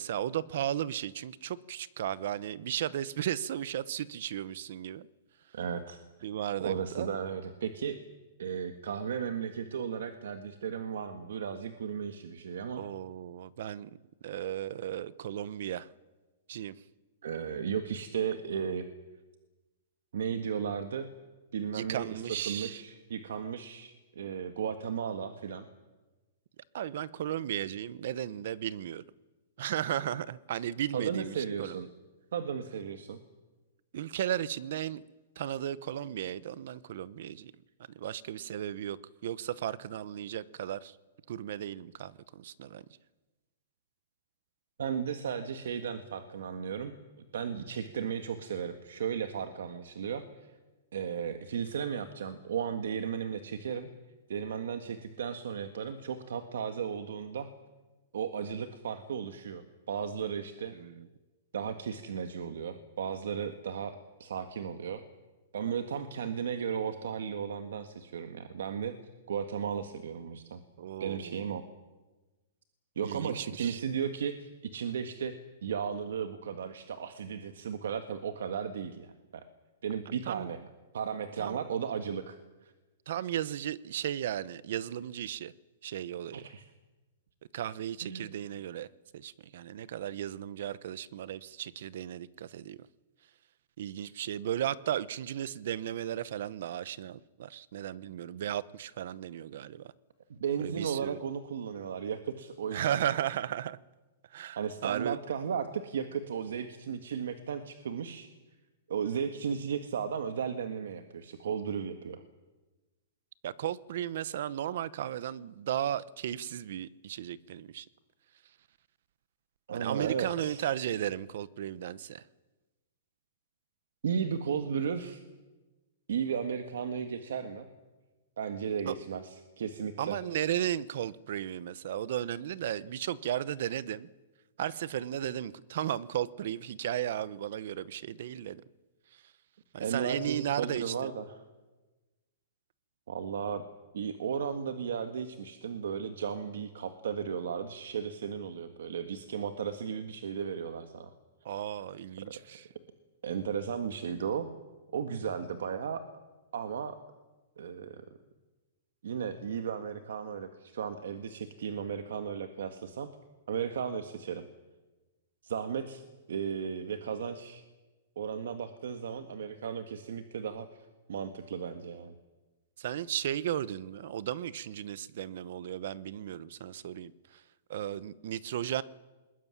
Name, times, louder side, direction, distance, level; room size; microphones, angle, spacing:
voice 1, 0.0-5.1 6.2-7.1 12.8-14.0 14.2-15.9 16.5-16.7 21.7-22.8 26.7-29.0 29.6-31.8 33.9-35.0 35.4-37.5 37.9-39.0 39.2-41.0 41.3-42.8 60.7-61.1 70.8-71.4 73.0-73.8 80.1-80.5 81.4-81.6 83.1-85.5 85.8-86.5 87.5-88.9 89.1-92.8 93.8-99.9 100.6-101.2 102.7-103.8 104.3-105.2 113.4-117.9 119.7-122.2 128.9-129.0 130.0-134.1 134.6-138.6 139.7-141.1 151.4-152.7 172.8-177.4 177.7-178.8, right 11 dB, 55° right, 0.9 m, -35 dB
voice 2, 5.5-6.0 6.6-8.0 8.4-12.8 17.2-18.9 20.1-21.1 21.5-25.7 30.9-31.9 32.3-33.2 44.8-46.9 47.3-50.2 50.9-53.9 54.3-57.5 58.1-60.7 61.5-65.0 65.5-69.0 69.3-70.6 71.0-71.6 72.9-79.4 79.8-80.6 80.9-82.7 86.3-86.7 88.0-88.3 100.3-103.0 104.5-108.3 108.9-112.2 119.7-120.6 124.0-125.2 126.1-127.7 128.4-130.2 139.8-141.2 143.1-143.6 143.9-151.1 153.2-154.5 154.9-156.0 156.5-157.0 157.6-158.0 159.0-163.1 163.5-164.5 165.4-166.0 166.3-167.6 168.1-172.1, right 7 dB, 80° right, 1.8 m, -35 dB
21.0 x 20.5 x 9.9 m
hypercardioid pair, 175°, 0 cm